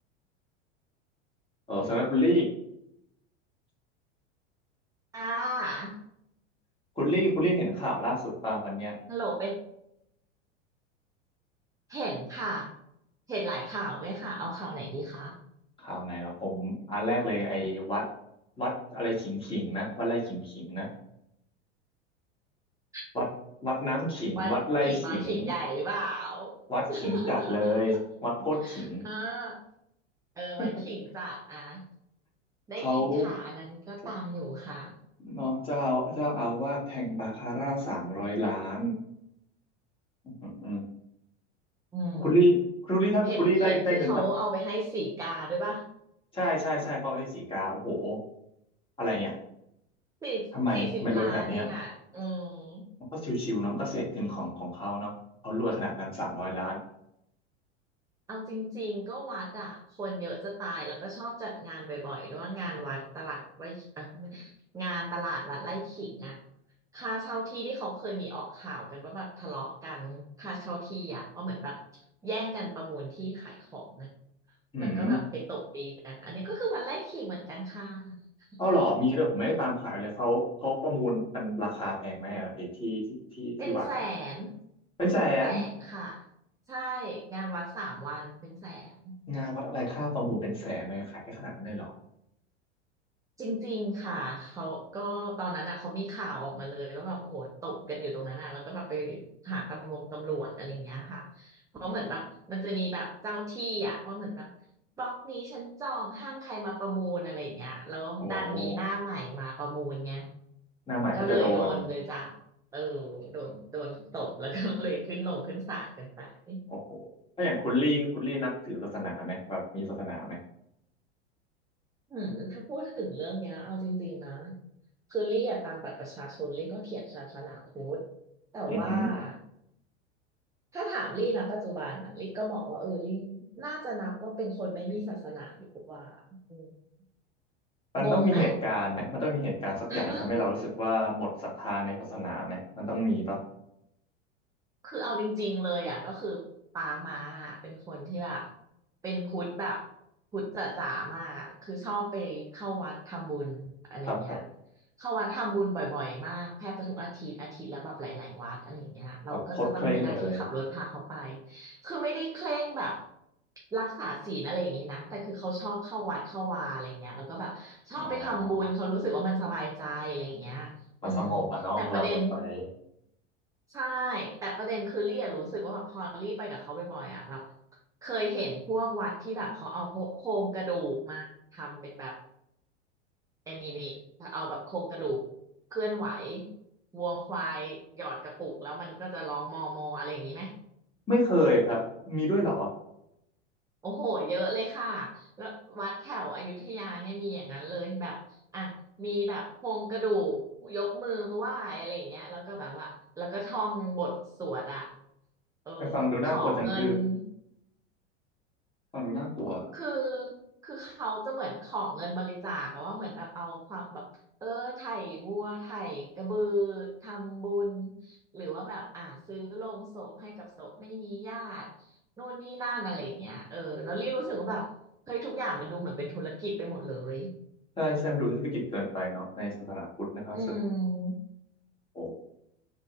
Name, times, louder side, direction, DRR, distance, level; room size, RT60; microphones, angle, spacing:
voice 1, 1.7-2.4 7.0-8.1 8.4-9.0 15.8-18.0 18.6-20.9 23.1-23.2 23.6-25.5 26.7-29.0 32.8-33.3 35.2-38.9 40.2-40.8 42.2-42.5 42.8-44.1 46.3-48.2 49.0-49.3 50.5-51.7 53.1-55.1 55.4-56.8 74.7-75.1 78.6-83.0 83.3-83.8 85.0-85.6 89.3-91.9 108.2-108.8 110.9-111.8 116.7-117.0 117.4-120.4 128.6-129.1 137.9-143.4 154.0-154.4 159.5-160.4 168.0-168.5 171.0-172.7 191.1-191.8 192.0-192.7 205.8-206.9 208.9-209.6 227.8-229.9 230.2-230.4 231.9-232.1, equal, 15° left, -4 dB, 1.4 m, -29 dB
voice 2, 5.1-5.9 9.1-9.6 11.9-12.7 13.3-15.4 22.9-23.0 24.4-26.6 26.9-27.8 28.6-29.6 30.4-31.8 32.7-34.9 41.9-42.4 43.2-45.8 50.2-52.8 58.3-66.4 66.9-74.1 74.8-78.2 78.5-78.6 83.6-84.5 85.1-86.2 86.7-89.1 93.4-104.5 105.0-110.3 111.1-112.3 112.7-116.6 122.1-124.5 125.1-128.0 128.5-129.4 130.7-136.2 136.5-136.7 138.0-138.5 139.9-140.3 144.8-146.4 146.7-148.5 149.0-149.9 150.3-154.4 155.0-163.0 163.7-170.7 171.0-171.4 171.8-172.4 173.7-177.5 178.0-182.2 183.5-185.3 185.7-186.5 186.9-190.5 193.8-204.9 205.7-207.2 209.7-210.4 210.6-214.1 214.4-224.7 225.1-227.3 230.3-231.2, right 2 dB, 10° right, -1 dB, 0.3 m, -35 dB
3.8 x 2.4 x 2.5 m, 0.76 s
hypercardioid pair, 90°, 35 cm